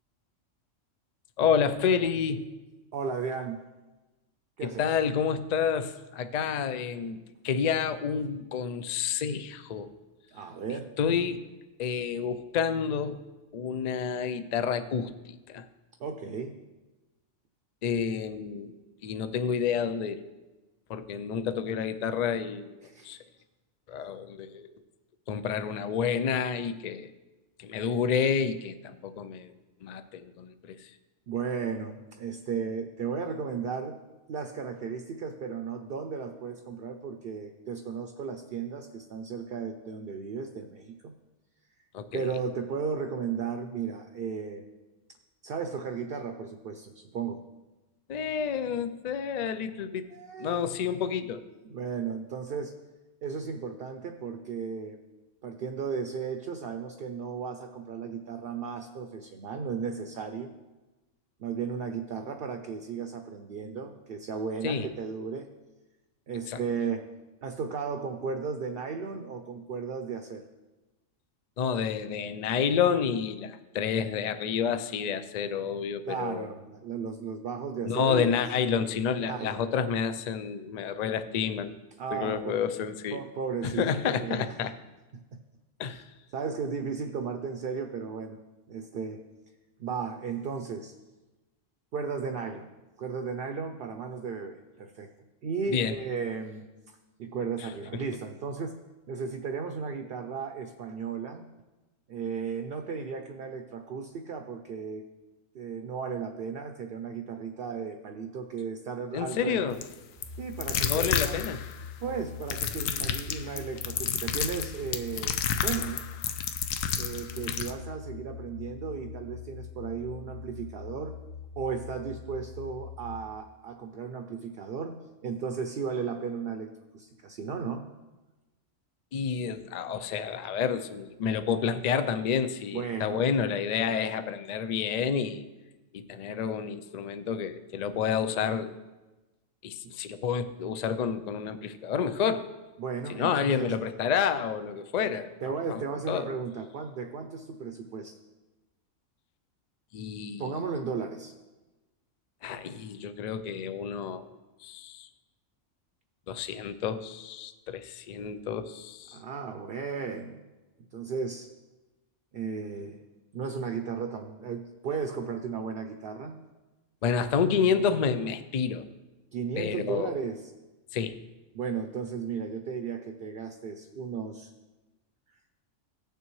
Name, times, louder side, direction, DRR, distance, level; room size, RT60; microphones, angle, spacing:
voice 1, 1.4-2.4 4.6-9.9 11.0-11.4 11.8-13.2 13.5-15.6 17.8-18.7 19.0-20.2 20.9-23.2 23.9-24.7 25.3-27.1 27.6-29.5 29.8-30.9 41.9-42.2 48.1-50.1 50.4-51.4 64.6-64.9 66.5-66.6 71.6-76.5 77.9-81.7 82.1-83.2 83.6-84.7 85.8-86.0 95.7-96.0 97.9-98.0 109.1-109.8 110.8-111.6 129.1-135.4 135.9-138.7 139.6-142.5 143.1-145.3 145.7-146.3 149.9-150.5 152.4-154.3 154.6-155.1 156.3-159.2 167.0-168.8 169.6-170.1 170.9-171.2, left 7 dB, 70° left, 10 dB, 0.4 m, -29 dB
voice 2, 2.9-3.6 4.6-4.9 6.4-6.5 10.3-10.9 16.0-16.5 22.9-23.2 31.3-34.0 34.3-41.1 42.1-44.6 45.4-47.4 50.1-50.7 51.6-52.7 53.2-55.0 55.4-60.5 61.4-65.5 66.3-67.1 67.4-70.4 76.0-78.4 79.3-79.6 82.0-82.6 83.1-84.7 85.9-86.0 86.3-88.4 88.7-89.2 89.8-90.9 91.9-92.7 93.0-95.1 95.4-96.6 97.2-98.8 99.1-101.4 102.1-105.0 105.5-109.7 110.4-111.4 112.0-115.3 115.6-116.0 116.9-121.1 121.6-124.9 125.2-127.8 132.7-133.3 142.8-143.7 145.4-148.1 150.4-151.3 159.1-160.4 160.9-161.5 162.3-163.0 163.3-166.4 169.3-170.5 171.5-174.5, right 5 dB, 60° right, 6 dB, 0.7 m, -35 dB
sound 1, 109.8-109.9 110.2-110.3 110.6-111.8 112.4-117.7, left 8 dB, 85° left, 1.0 m, -30 dB
sound 2, 110.2-123.2, left 6 dB, 10° right, 0.6 m, -43 dB
16.0 x 6.8 x 3.1 m, 1.1 s
omnidirectional pair, 1.4 m